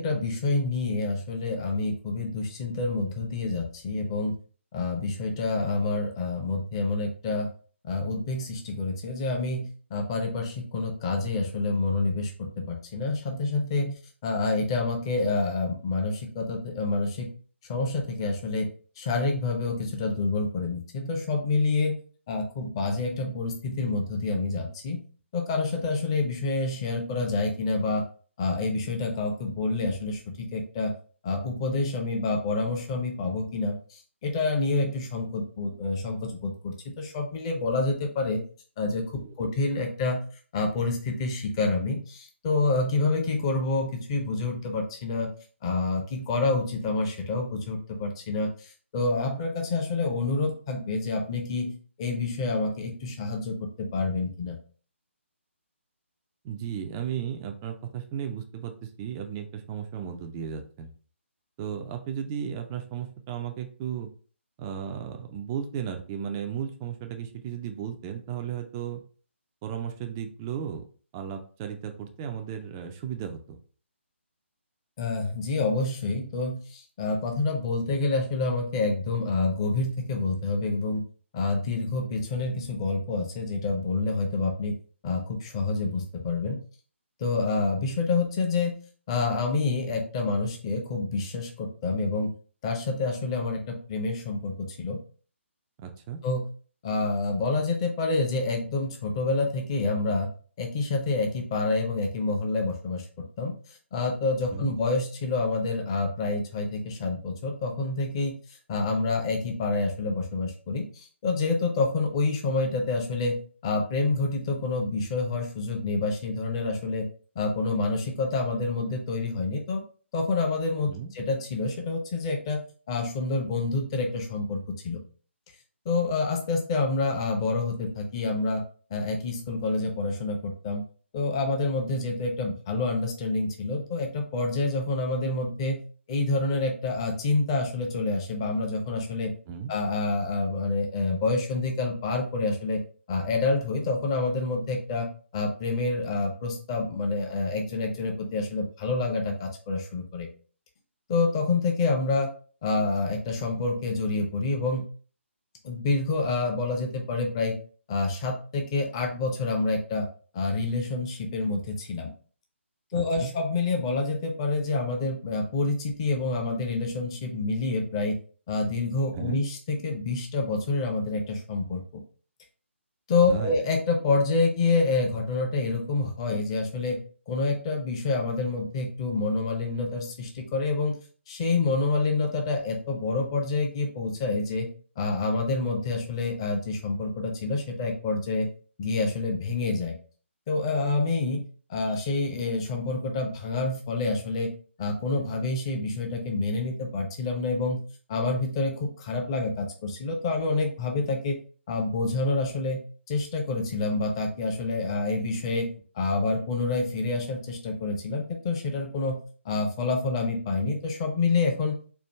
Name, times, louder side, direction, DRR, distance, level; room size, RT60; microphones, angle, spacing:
voice 1, 0.0-4.3 4.7-7.5 7.8-13.9 14.2-17.3 17.7-18.7 19.0-22.0 22.3-25.0 25.3-28.0 28.4-30.9 31.2-38.4 38.8-40.2 40.5-45.3 45.6-48.5 48.9-51.7 52.0-54.6 75.0-81.0 81.3-84.7 85.0-86.6 87.2-88.7 89.1-92.3 92.6-95.0 96.2-96.4 96.8-100.3 100.6-103.0 103.4-103.5 103.9-108.4 108.7-113.3 113.6-117.0 117.4-119.8 120.1-122.6 122.9-125.0 125.9-128.6 128.9-130.8 131.1-135.8 136.1-139.3 139.7-142.8 143.1-145.1 145.3-150.3 151.1-152.3 152.6-154.8 155.6-157.5 157.9-160.1 160.3-162.1 162.9-168.1 168.5-171.8 173.1-177.0 177.3-181.0 181.3-184.7 185.0-188.5 188.8-189.9 190.5-191.4 191.7-194.5 194.8-197.8 198.1-201.4 201.7-202.8 203.1-205.7 206.0-209.2 209.4-211.8, left 3 dB, 25° left, 3 dB, 0.6 m, -27 dB
voice 2, 56.4-60.9 61.6-64.1 64.6-69.0 69.6-70.8 71.1-73.6 95.8-96.2 104.5-104.8 120.9-121.1 139.5-139.7 162.9-163.3 169.1-169.4 173.3-173.6, right 8 dB, 15° right, 5 dB, 0.4 m, -35 dB
4.5 x 2.4 x 3.3 m, 0.41 s
figure-of-eight pair, 145°, 7 cm